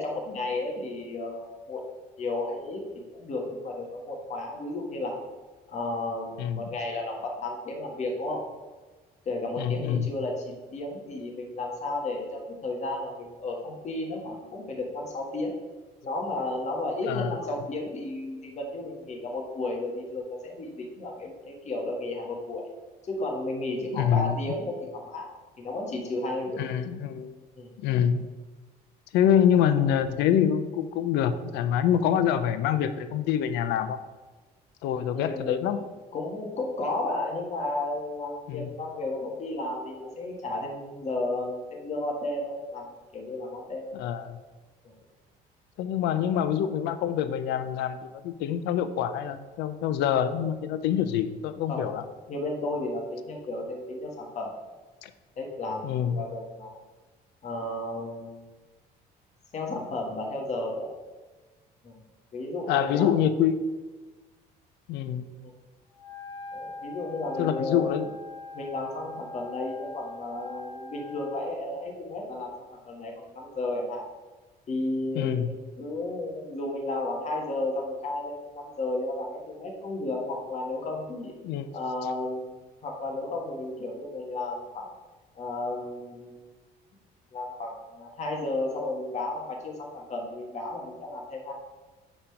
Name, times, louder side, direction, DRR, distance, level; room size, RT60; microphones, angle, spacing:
voice 1, 0.0-1.8 2.2-5.2 5.7-8.4 9.2-15.5 16.0-22.7 23.0-25.3 25.6-26.6 27.6-27.7 35.1-35.8 36.1-44.0 44.8-44.9 51.7-51.9 52.3-54.5 55.4-56.8 57.4-58.4 59.5-60.9 61.8-62.0 62.3-63.1 65.4-65.5 66.5-68.0 68.5-74.0 74.7-81.3 81.7-82.4 82.8-84.9 85.4-86.5 87.3-91.5, left 2 dB, 40° left, 0 dB, 1.6 m, -33 dB
voice 2, 9.6-10.1 17.1-17.5 23.9-24.4 26.6-27.3 27.8-28.3 29.1-34.0 34.8-35.8 38.5-38.7 43.9-44.4 45.8-52.0 55.0-55.1 55.8-56.2 62.7-63.6 64.9-65.3 67.4-68.0 75.2-75.5 81.4-81.7, left 9 dB, 85° left, 11 dB, 0.5 m, -26 dB
Wind instrument woodwind instrument, 65.9-71.5, left 2 dB, 20° left, 1.7 m, -42 dB
5.0 x 4.4 x 5.7 m, 1.2 s
cardioid pair, 110°, 17 cm